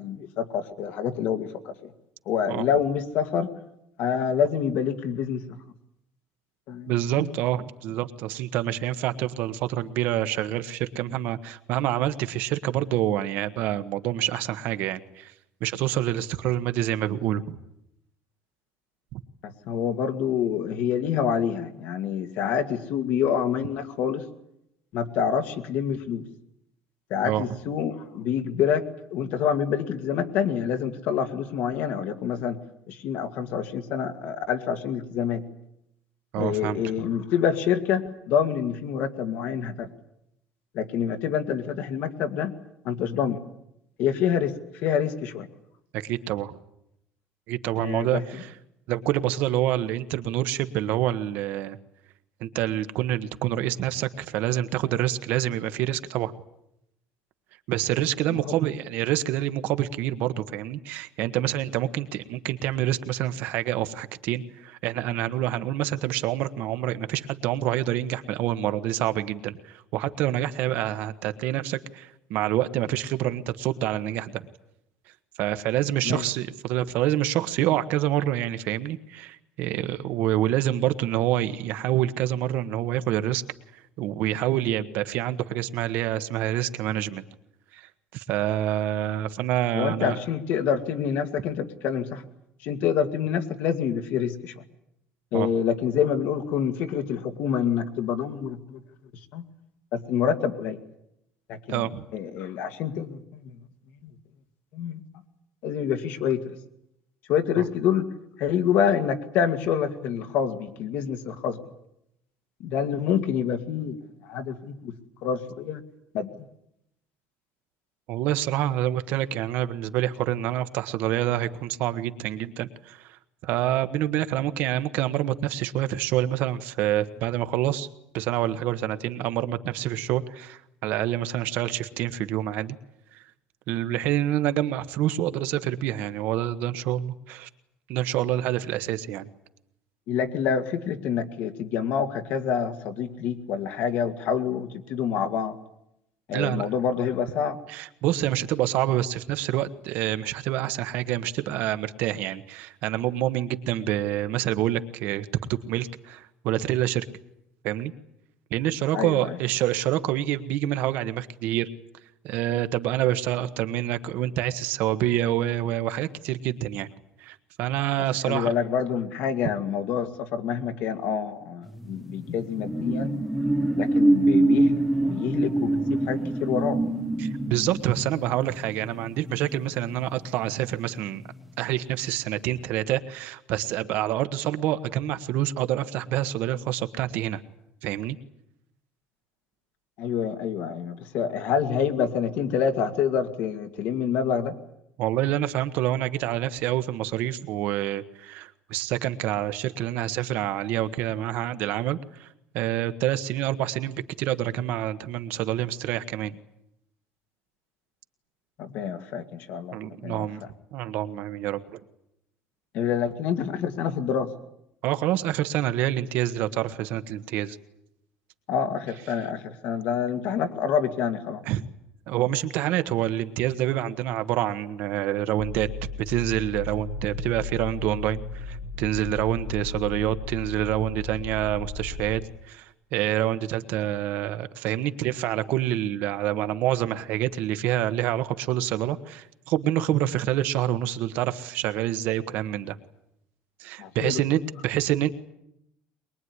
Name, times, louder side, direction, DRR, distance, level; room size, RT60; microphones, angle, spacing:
voice 1, 0.0-1.9 2.3-3.5 4.0-5.6 6.7-6.9 19.4-24.3 24.9-26.2 27.1-32.6 32.9-35.4 36.4-39.9 40.7-42.5 42.8-43.4 44.0-45.5 47.8-48.2 58.3-58.6 76.1-76.2 89.7-92.2 92.6-94.5 95.3-98.8 99.3-99.5 99.9-100.8 101.5-103.6 104.0-104.1 104.7-105.0 105.6-106.6 107.3-108.1 108.4-111.6 112.6-114.0 114.2-114.9 115.2-115.8 116.1-116.3 140.1-145.6 146.3-147.6 158.9-159.4 168.3-173.1 173.8-176.8 190.0-194.6 208.6-210.3 212.7-214.3 218.5-221.4 243.8-244.2, left 8 dB, 60° left, 8 dB, 2.2 m, -27 dB
voice 2, 6.9-15.3 15.6-17.6 19.1-19.2 27.2-27.4 36.3-36.8 45.9-46.6 47.5-48.5 48.9-51.8 52.4-56.3 57.7-74.4 75.4-83.4 84.0-87.2 87.7-90.2 95.3-95.5 101.7-102.0 107.6-107.7 118.1-127.9 128.1-132.8 133.1-133.2 133.7-137.5 137.9-139.3 146.3-146.7 147.7-155.3 155.7-157.0 157.6-157.9 158.5-161.7 162.2-166.9 167.2-168.5 177.2-181.2 181.6-187.4 187.8-188.2 195.0-202.3 202.5-206.4 209.7-210.4 210.7-211.8 214.8-217.6 221.4-221.6 222.1-225.7 226.1-242.8 243.6-245.1, right 13 dB, 65° right, 11 dB, 1.3 m, -27 dB
sound 1, 171.7-180.7 181.1-181.3, right 1 dB, 5° right, 1.1 m, -25 dB
sound 2, 225.4-232.2, left 4 dB, 40° left, 5.2 m, -35 dB
23.0 x 22.0 x 9.8 m, 0.80 s
cardioid pair, 165°, 3 cm